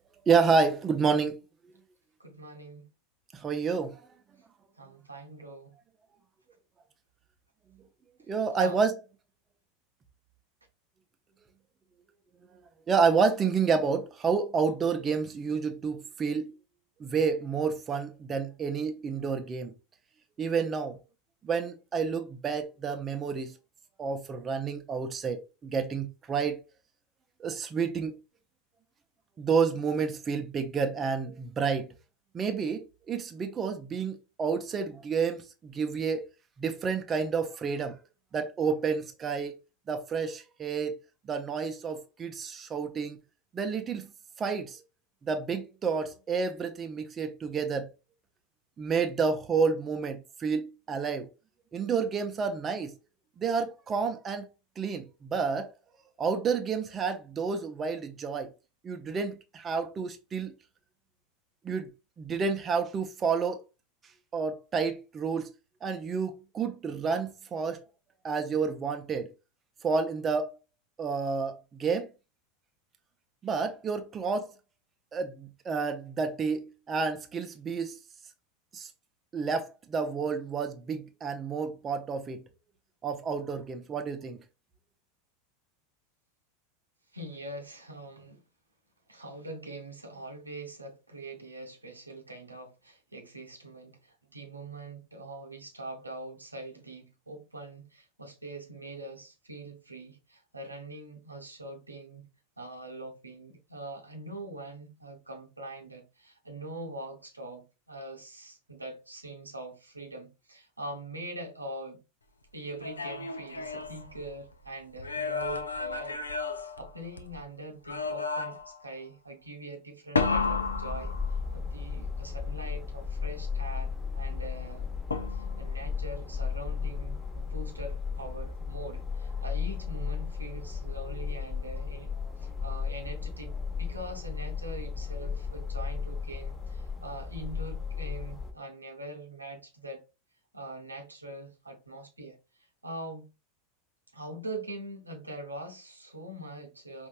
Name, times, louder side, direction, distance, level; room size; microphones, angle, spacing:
voice 1, 0.3-1.4 3.3-3.9 8.3-8.9 12.9-16.5 17.0-19.7 20.4-21.0 21.4-23.5 24.0-26.6 27.4-28.1 29.4-31.9 32.3-36.2 36.6-38.0 38.3-39.5 39.9-40.9 41.3-43.2 43.5-44.1 44.4-44.8 45.2-47.9 48.8-51.3 51.7-52.9 53.4-54.5 54.8-55.7 56.2-58.5 58.8-60.5 61.6-61.9 62.2-63.6 64.3-65.5 65.8-67.8 68.2-69.3 69.8-70.5 71.0-72.1 73.4-74.5 75.1-78.0 78.7-78.9 79.3-82.4 83.0-84.4, right 5 dB, 25° right, 0.6 m, -29 dB
voice 2, 2.2-2.8 4.8-5.7 8.6-8.8 87.1-88.4 89.1-102.2 102.6-112.0 112.5-116.2 116.8-124.9 125.3-132.1 132.4-133.5 133.8-140.0 140.5-142.4 142.8-143.3 144.1-147.1, right 1 dB, 85° right, 0.8 m, -43 dB
sound 1, 112.6-114.5 115.0-117.4 117.9-118.8 120.2-121.8 125.1-125.8, left 4 dB, 80° left, 0.4 m, -33 dB
sound 2, 120.2-138.5, left 5 dB, 15° left, 0.9 m, -35 dB
5.2 x 2.6 x 2.3 m
figure-of-eight pair, 85°, 0 cm